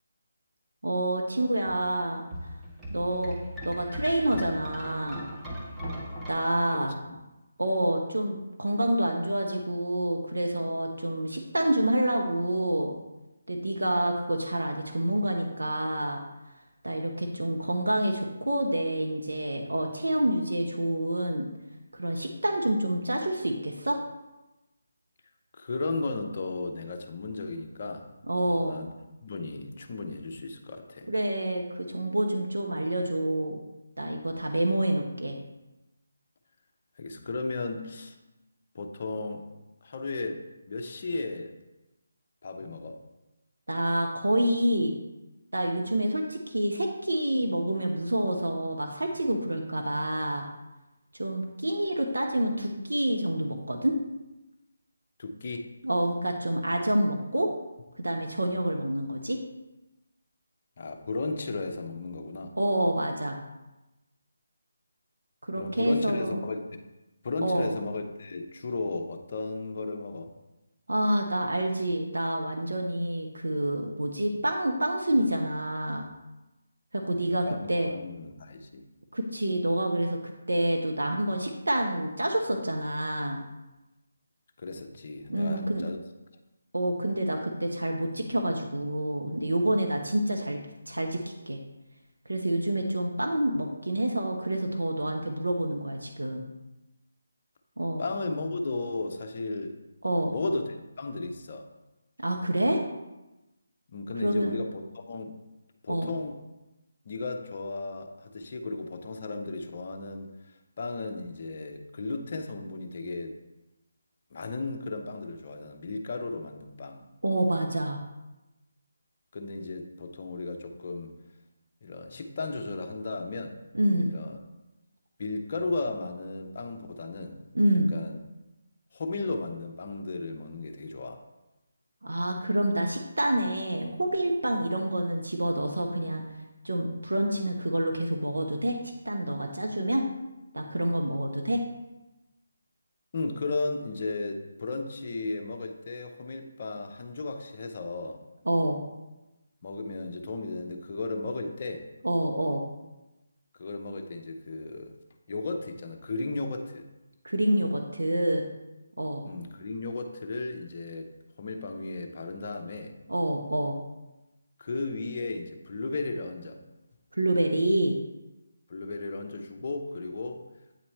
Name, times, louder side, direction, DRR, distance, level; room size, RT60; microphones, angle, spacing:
voice 1, 0.8-2.3 2.9-3.4 3.6-5.3 6.3-6.9 7.6-12.9 13.5-16.2 16.8-21.5 21.9-24.0 28.3-28.8 31.1-33.6 34.0-35.4 43.7-44.9 45.5-50.5 51.2-54.0 55.8-57.5 58.0-59.4 62.6-63.4 65.4-66.4 67.4-67.7 70.9-76.0 76.9-77.9 79.1-83.4 85.3-85.8 86.7-90.6 90.9-91.2 91.5-91.6 92.3-96.4 97.8-98.0 100.0-100.3 102.2-102.8 104.2-104.6 105.9-106.1 117.2-118.0 123.7-124.1 127.5-127.9 132.0-136.2 136.6-138.8 139.0-140.1 140.5-141.6 148.5-148.8 152.0-152.6 157.2-158.4 159.0-159.2 163.1-163.8 167.1-167.9, right 1 dB, 85° right, 2 dB, 0.7 m, -27 dB
sound 1, 1.7-6.3, equal, 10° right, 0.8 m, -38 dB
voice 2, 6.7-7.2 25.5-28.1 28.4-28.9 29.2-31.1 37.0-38.2 38.7-39.5 39.8-41.5 42.4-43.0 55.2-55.7 60.8-62.6 65.6-66.8 67.2-70.3 77.2-78.9 84.6-86.0 98.0-99.8 100.2-101.7 103.9-105.4 105.8-106.4 107.0-110.3 110.8-113.4 114.3-117.0 119.3-121.1 121.8-123.6 124.1-124.4 125.2-127.4 127.9-128.2 128.9-131.2 143.1-148.2 149.6-151.9 153.6-155.0 155.3-156.9 159.3-161.1 161.4-162.9 164.6-166.6 168.7-170.4, left 3 dB, 45° left, 4 dB, 0.7 m, -35 dB
8.6 x 3.0 x 4.3 m, 1.0 s
figure-of-eight pair, 160°, 0 cm